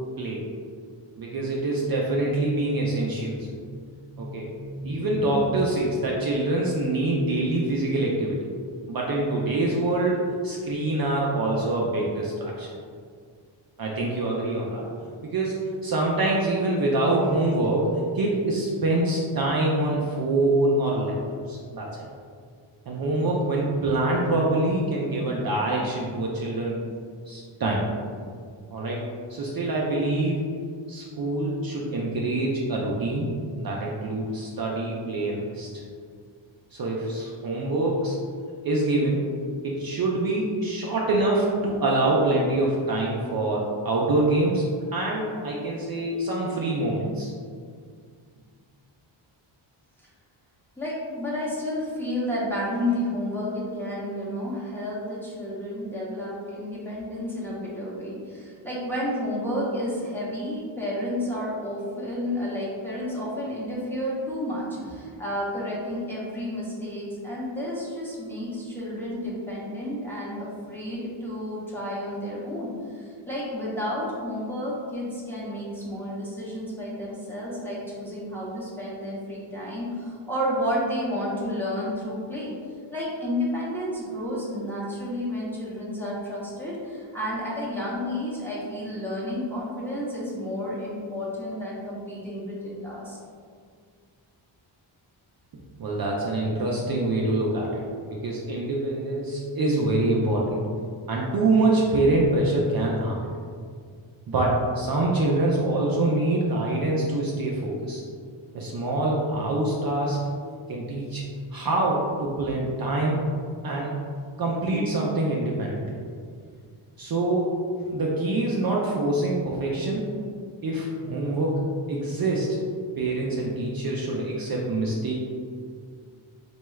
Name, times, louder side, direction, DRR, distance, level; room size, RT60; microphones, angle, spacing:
voice 1, 1.2-3.6 4.1-8.4 8.9-12.7 13.8-14.9 15.2-17.9 18.1-21.2 21.5-21.9 22.9-26.8 27.3-27.8 28.7-30.4 30.9-33.3 33.6-35.8 36.7-38.2 38.6-39.3 39.6-44.6 44.9-47.3 95.8-100.6 101.1-103.3 104.3-108.0 108.5-110.2 110.7-111.2 111.5-113.2 113.6-114.0 114.4-115.9 117.0-117.5 117.9-120.0 120.6-122.5 123.0-125.1, right 2 dB, 50° right, -3 dB, 0.5 m, -25 dB
voice 2, 50.8-82.5 82.9-93.2, left 1 dB, 5° left, -7 dB, 0.9 m, -31 dB
4.4 x 2.3 x 3.1 m, 2.1 s
wide cardioid pair, 120°, 49 cm